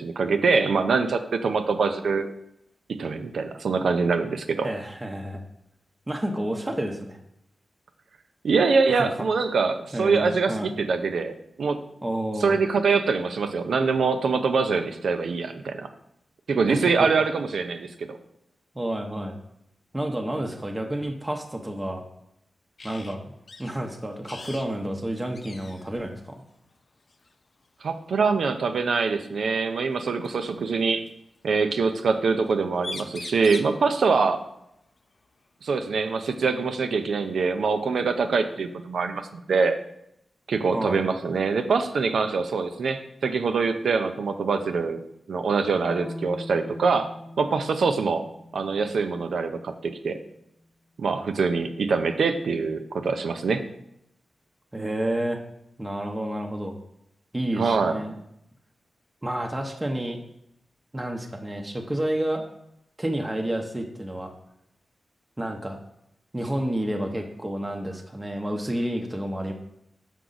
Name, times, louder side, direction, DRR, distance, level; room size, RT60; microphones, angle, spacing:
voice 1, 0.0-2.3 2.9-4.7 8.4-11.8 12.4-15.9 16.5-18.2 27.8-31.0 31.4-34.4 35.6-39.8 40.5-45.0 45.3-47.1 47.4-48.3 48.5-50.2 51.0-53.6 57.6-58.0, right 4 dB, 80° right, 7 dB, 0.5 m, -24 dB
voice 2, 4.6-5.4 6.1-7.2 8.9-9.1 9.9-10.7 12.0-12.6 16.7-17.1 18.7-19.4 19.9-22.0 22.8-23.2 23.6-26.4 40.7-41.0 54.7-55.4 55.8-56.7 57.3-58.1 59.2-60.2 60.9-62.4 63.0-64.3 65.4-65.8 66.3-69.5, right 1 dB, 20° right, 2 dB, 0.7 m, -30 dB
sound 1, 22.8-23.2 23.5-23.7 24.2-24.7 25.0-25.1 25.3-25.9 27.1-27.3 29.0-29.1 30.2-31.1 32.5-32.6 32.8-33.8 35.7-35.8 36.3-37.3, left 3 dB, 55° left, 0.5 m, -41 dB
sound 2, 45.8-49.8, left 1 dB, 30° left, 1.0 m, -41 dB
6.3 x 4.6 x 3.9 m, 0.78 s
wide cardioid pair, 75°, 0 cm